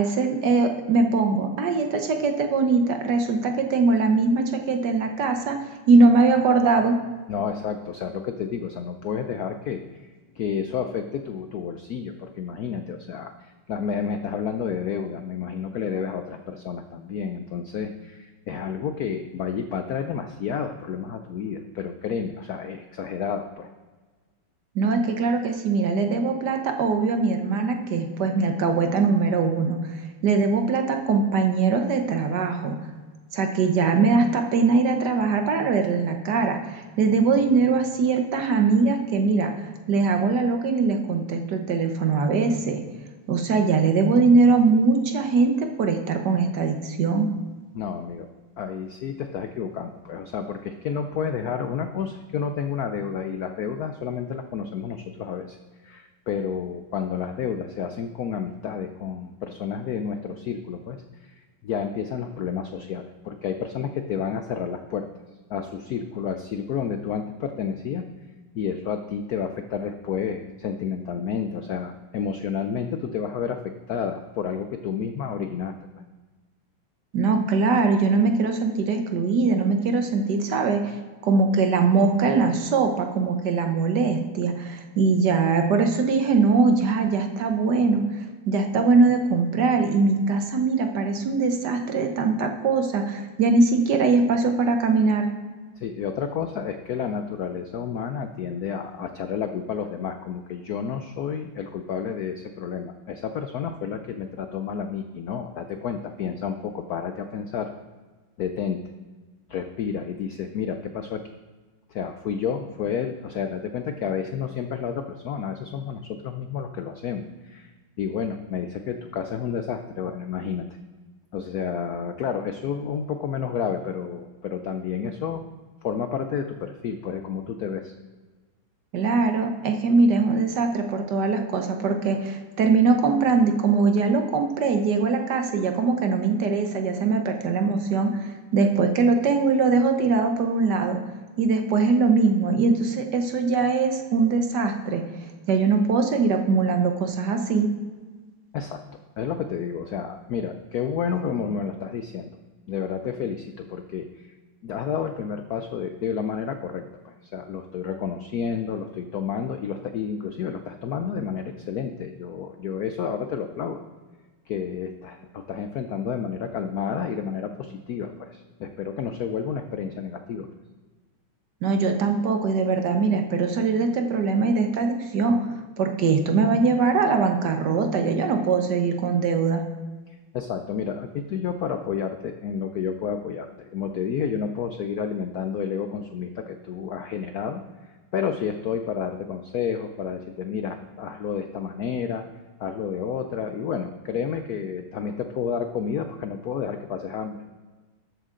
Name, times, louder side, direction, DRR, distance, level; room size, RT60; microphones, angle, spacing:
voice 1, 0.0-5.6 5.9-7.0 24.7-29.8 30.2-32.8 33.3-39.5 39.9-42.8 43.3-47.3 77.1-80.9 81.2-88.0 88.5-95.3 128.9-141.0 141.4-145.0 145.5-147.7 171.6-175.4 175.8-179.6, right 4 dB, 60° right, 5 dB, 1.4 m, -21 dB
voice 2, 7.3-10.1 10.4-23.7 47.7-48.3 48.6-55.6 55.8-65.1 65.5-68.0 68.5-75.7 95.8-107.7 108.4-108.8 109.5-111.2 111.9-117.7 118.0-120.7 121.3-125.4 125.8-127.9 148.5-148.8 149.2-152.3 152.7-154.3 154.6-163.8 164.5-170.5 180.3-187.6 188.1-192.2 192.6-197.4, left 7 dB, 75° left, 8 dB, 0.8 m, -30 dB
13.0 x 8.1 x 3.8 m, 1.3 s
omnidirectional pair, 2.3 m